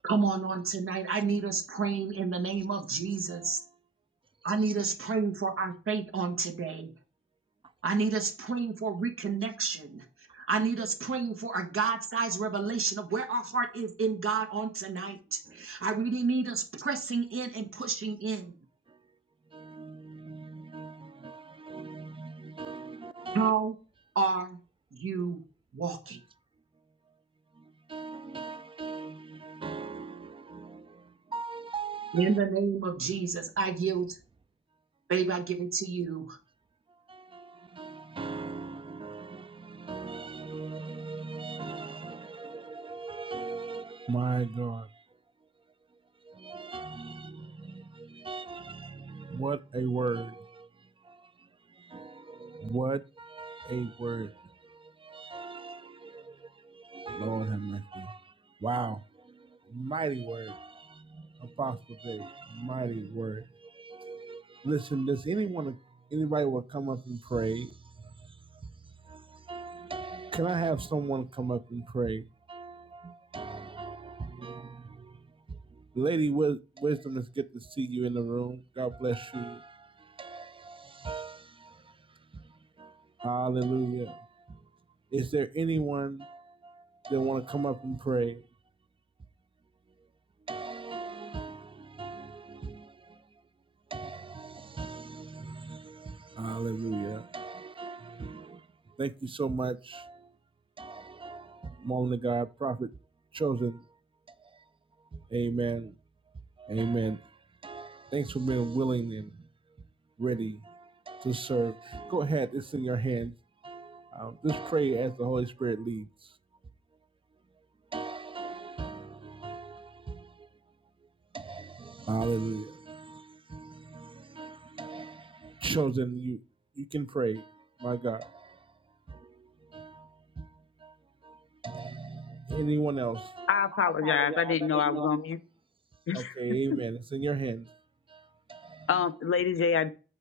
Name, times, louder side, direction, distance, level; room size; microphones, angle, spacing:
voice 1, 0.0-3.6 4.4-6.9 7.8-10.0 10.3-18.5 23.3-23.8 24.1-24.6 25.0-25.4 25.7-26.2 32.1-34.2 35.1-36.4, right 5 dB, 80° right, 1.2 m, -30 dB
voice 2, 19.5-23.5 27.9-32.3 37.1-44.9 46.3-50.7 51.1-51.2 51.8-58.3 58.6-59.0 59.7-65.8 66.1-67.7 69.1-75.2 75.9-81.8 82.8-82.9 83.2-84.6 85.1-88.4 90.5-93.2 93.9-98.6 99.0-100.3 100.8-102.9 103.3-103.8 105.1-105.9 106.6-107.3 107.6-109.4 110.2-113.3 113.6-116.1 117.9-120.5 121.3-126.4 126.8-128.6 129.1-129.4 129.7-130.1 130.4-130.5 130.8-130.9 131.2-131.4 131.6-135.1 136.1-137.7 138.1-138.2 138.5-138.9, right 4 dB, 25° right, 0.4 m, -34 dB
voice 3, 133.5-135.4 136.1-136.3 138.9-139.9, left 6 dB, 80° left, 0.6 m, -26 dB
7.9 x 3.3 x 4.7 m
wide cardioid pair, 95°, 21 cm